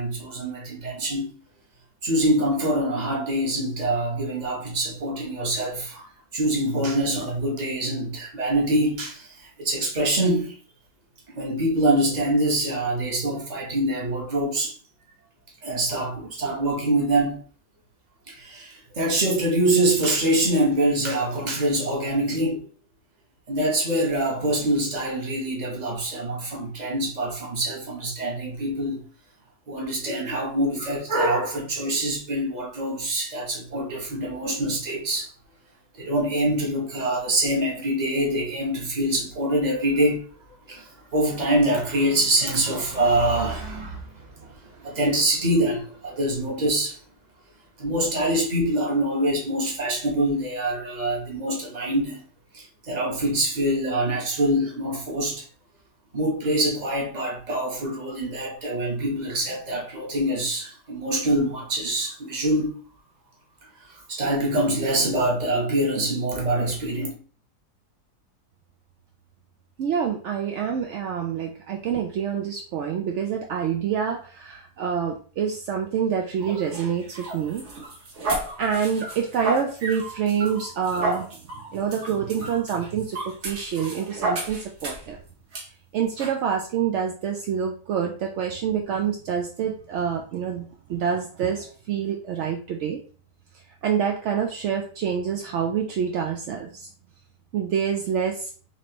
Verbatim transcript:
and chosen with intention. Choosing comfort on a hard day isn't uh, giving up, it's supporting yourself. Choosing wholeness on a good day isn't vanity, it's expression. When people understand this, uh, they stop fighting their wardrobes and start, start working with them. That shift reduces frustration and builds uh, confidence organically. And that's where uh, personal style really develops, uh, not from trends, but from self understanding. People who understand how mood affects their outfit choices build wardrobes that support different emotional states. They don't aim to look uh, the same every day, they aim to feel supported every day. Over time, that creates a sense of uh, authenticity that others notice. The most stylish people aren't always most fashionable, they are uh, the most aligned. Their outfits feel uh, natural, not forced. Mood plays a quiet but powerful role in that. Uh, when people accept that clothing as emotional, much as visual, style becomes less about uh, appearance and more about experience. Yeah, I am um, like I can agree on this point because that idea uh, is something that really resonates with me, and it kind of reframes uh, you know the clothing from something superficial into something supportive. Instead of asking does this look good, the question becomes does it uh, you know does this feel right today? And that kind of shift changes how we treat ourselves. There's less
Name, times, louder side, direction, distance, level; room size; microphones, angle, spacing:
voice 1, 0.0-1.3 2.0-6.1 6.3-9.3 9.6-10.5 11.3-14.7 15.6-17.4 18.3-22.6 23.5-29.0 29.7-35.3 36.0-40.2 40.7-44.5 44.8-47.0 47.8-52.2 52.5-55.4 56.1-62.7 64.1-67.1, right 1 dB, 30° right, 0.9 m, -25 dB
voice 2, 69.8-77.7 78.6-81.3 81.7-83.2 83.4-85.2 85.9-93.0 93.8-96.9 97.5-98.5, right 7 dB, 70° right, 0.6 m, -27 dB
sound 1, 76.4-85.1 85.5-85.7 86.2-86.4, right 2 dB, 50° right, 1.2 m, -32 dB
4.2 x 3.0 x 2.9 m
omnidirectional pair, 1.7 m